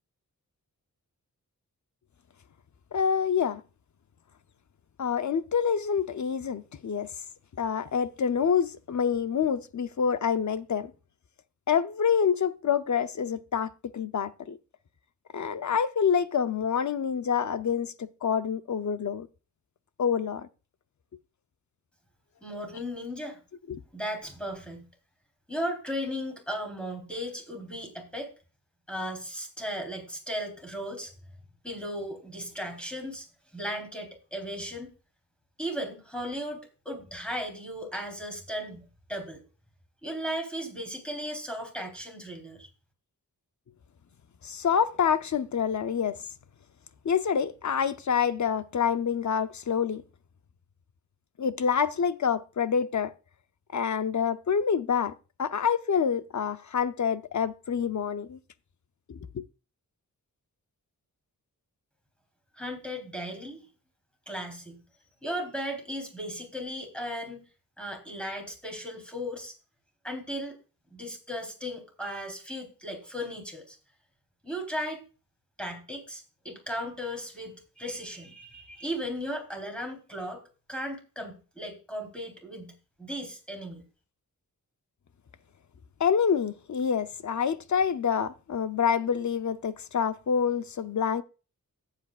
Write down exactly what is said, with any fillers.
Uh, yeah, uh, intelligent agent, yes. Uh, it knows my moves before I make them. Every inch of progress is a tactical battle, and I feel like a morning ninja against a cordon overload. Overlord. Morning Ninja. That's perfect. Your training uh, montage would be epic. Uh, ste- like stealth rolls, pillow distractions, blanket evasion. Even Hollywood would hire you as a stunt double. Your life is basically a soft action thriller. Soft action thriller, yes. Yesterday, I tried uh, climbing out slowly. It latched like a predator and uh, pulled me back. I, I feel uh, hunted every morning. Hunted daily? Classic. Your bed is basically an uh, elite special force until disgusting as few like furnitures. You try tactics, it counters with precision. Even your alarm clock can't com- like compete with this enemy. Enemy, yes. I tried uh, uh, bribery with extra folds of blank.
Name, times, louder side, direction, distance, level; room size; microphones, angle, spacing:
voice 1, 2.9-3.6 5.0-7.1 7.6-10.9 11.7-14.6 15.3-19.3 20.0-20.5 23.7-23.8 44.4-46.1 47.0-50.0 51.4-53.1 53.7-55.1 55.4-58.4 59.1-59.4 86.0-91.2, left 7 dB, 55° left, 0.7 m, -27 dB
voice 2, 22.4-23.4 23.9-24.9 25.5-28.3 28.9-31.1 31.6-33.3 33.5-34.9 35.6-39.4 40.0-42.7 62.6-63.6 64.3-64.8 65.2-67.4 67.8-69.5 70.0-70.6 70.9-73.8 74.4-75.0 75.6-80.4 80.7-82.7 83.0-83.8, equal, 5° left, 3.7 m, -36 dB
14.5 x 8.6 x 2.5 m
wide cardioid pair, 120°, 35 cm